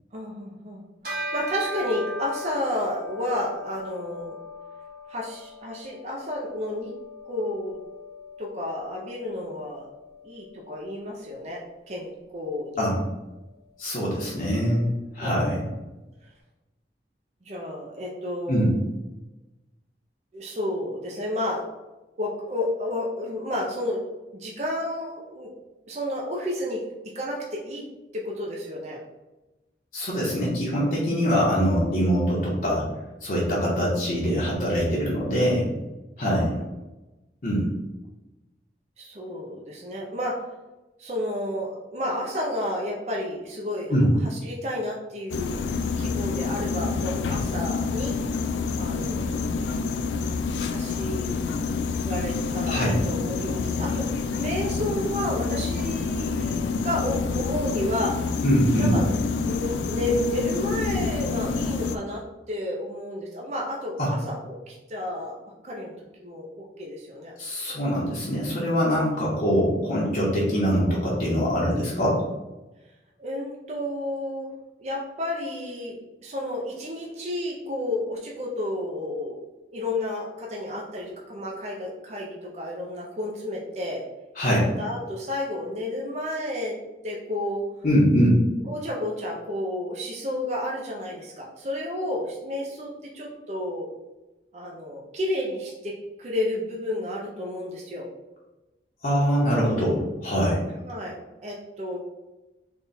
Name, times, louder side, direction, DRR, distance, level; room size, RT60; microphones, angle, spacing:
voice 1, 0.1-0.8 1.3-4.4 5.1-6.9 7.3-7.8 8.4-9.9 10.2-12.9 15.2-15.5 17.4-18.7 20.3-21.7 22.2-24.1 24.3-25.5 25.9-29.0 36.3-36.5 39.0-40.5 41.0-43.9 44.2-45.6 46.0-48.2 48.8-49.5 50.6-51.4 52.0-58.2 58.8-59.1 59.5-65.4 65.6-65.9 66.2-67.3 73.2-74.5 74.8-79.4 79.7-84.0 84.5-86.8 87.0-87.7 88.7-93.9 94.5-98.1 100.8-102.0, left 1 dB, 40° right, -2 dB, 0.5 m, -31 dB
Bell, 1.0-10.7, left 2 dB, 55° right, 1.4 m, -38 dB
voice 2, 13.8-14.8 15.1-15.6 18.5-18.7 29.9-32.8 33.2-35.7 36.2-36.5 37.4-37.7 43.9-44.1 52.7-53.0 58.4-58.9 64.0-64.1 67.4-72.2 84.4-84.6 87.8-88.4 99.0-100.6, equal, 50° left, -7 dB, 0.9 m, -23 dB
sound 1, 45.3-62.0, left 4 dB, 80° left, 0.3 m, -27 dB
3.5 x 2.3 x 4.1 m, 1.1 s
head